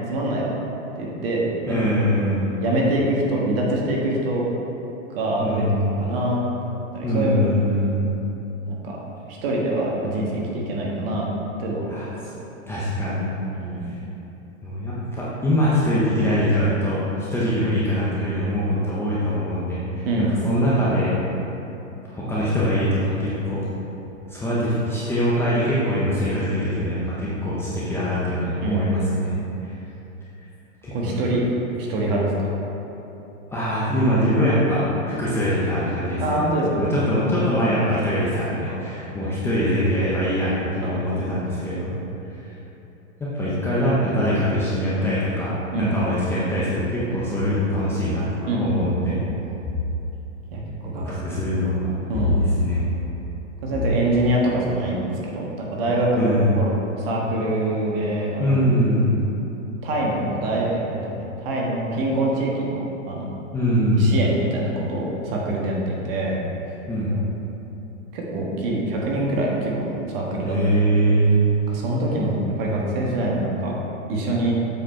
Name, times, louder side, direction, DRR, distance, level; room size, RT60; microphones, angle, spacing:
voice 1, 0.1-0.6 0.9-1.4 1.7-1.8 2.6-4.5 5.1-7.8 8.7-9.0 9.3-11.3 11.6-12.0 13.5-14.0 20.0-20.4 28.6-28.9 30.9-31.4 31.8-32.5 36.2-36.8 38.7-38.8 40.8-41.1 45.7-46.0 48.4-49.1 50.5-51.7 52.1-52.4 53.6-56.7 57.0-58.6 59.8-63.3 64.0-66.4 67.1-67.2 68.1-70.7 71.0-71.1 71.7-73.7 74.1-74.5, right 1 dB, 45° right, -3 dB, 1.5 m, -25 dB
voice 2, 1.6-2.6 5.4-6.1 7.0-8.2 11.9-12.1 12.7-13.3 13.9-14.0 14.6-20.1 20.4-21.2 22.1-23.6 24.3-29.8 30.8-31.2 33.5-36.4 36.8-41.9 42.3-42.4 43.2-49.2 49.6-49.8 51.0-51.9 52.1-52.9 53.7-53.8 56.1-56.6 58.4-59.3 63.5-64.2 66.9-67.1 70.5-71.4, equal, 5° left, -9 dB, 0.6 m, -23 dB
7.6 x 4.2 x 4.4 m, 3.0 s
hypercardioid pair, 140°, 39 cm